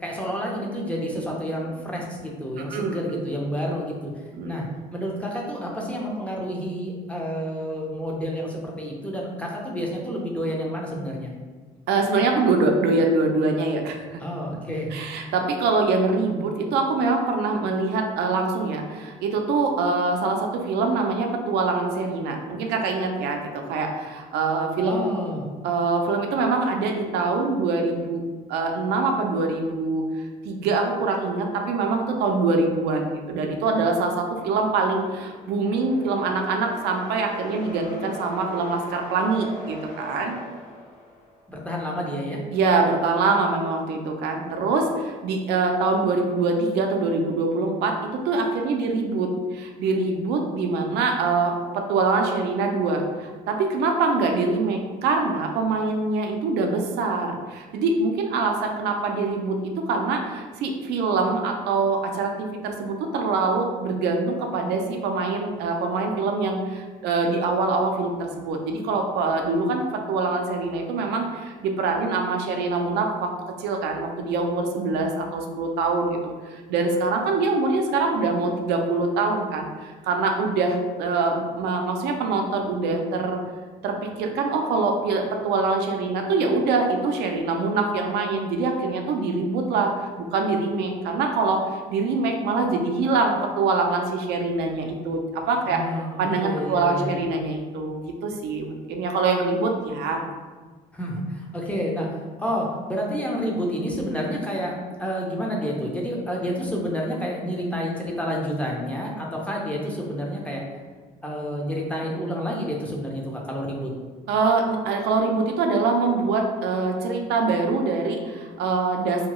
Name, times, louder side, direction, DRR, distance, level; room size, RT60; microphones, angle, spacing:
voice 1, 0.0-4.1 4.4-4.6 4.9-11.3 14.2-14.9 24.8-25.4 41.5-42.4 95.6-97.2 100.9-104.7 105.0-110.6 111.2-113.9, equal, 10° left, -2 dB, 0.5 m, -29 dB
voice 2, 2.6-3.2 4.4-4.5 11.9-14.2 14.9-25.0 25.6-30.0 30.4-40.3 42.5-73.3 73.6-83.4 83.8-95.8 96.2-100.2 114.3-119.3, right 3 dB, 80° right, 2 dB, 0.4 m, -24 dB
sound 1, 34.5-41.5, left 1 dB, 50° left, 0.8 m, -40 dB
2.7 x 2.2 x 2.9 m, 1.4 s
cardioid pair, 110°, 17 cm